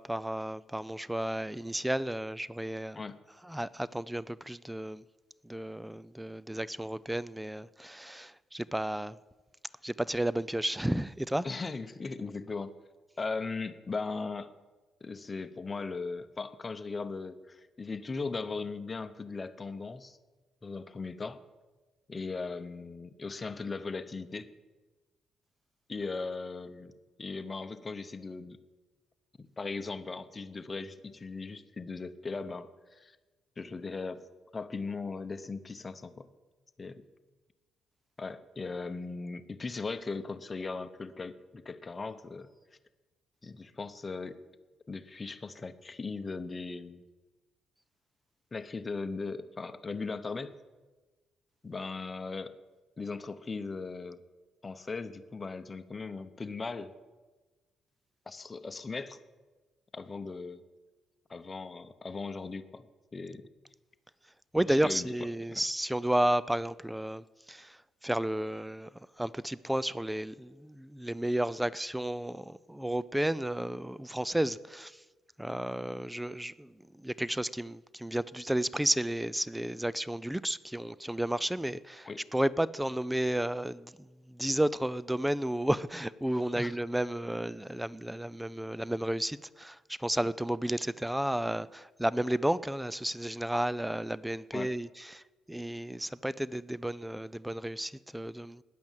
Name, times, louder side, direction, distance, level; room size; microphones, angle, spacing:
voice 1, 0.0-3.0 3.4-5.0 5.4-9.2 9.8-11.5 64.5-68.9 69.2-75.0 75.4-95.2 95.5-98.6, right 1 dB, 5° right, 0.4 m, -32 dB
voice 2, 11.4-12.7 13.2-14.5 15.0-20.2 20.6-21.4 22.1-24.5 25.9-26.9 27.2-28.6 29.4-33.2 33.6-34.3 34.5-36.3 36.8-37.0 38.2-42.5 43.4-44.4 44.9-47.0 48.5-50.5 51.6-52.5 53.0-54.2 54.6-56.9 58.3-59.2 59.9-60.6 61.3-62.9 63.1-63.4 64.8-65.1 65.5-65.6 82.1-82.2 86.6-86.8 94.5-94.7, left 4 dB, 20° left, 0.9 m, -38 dB
17.0 x 10.5 x 7.4 m
cardioid pair, 135°, 0 cm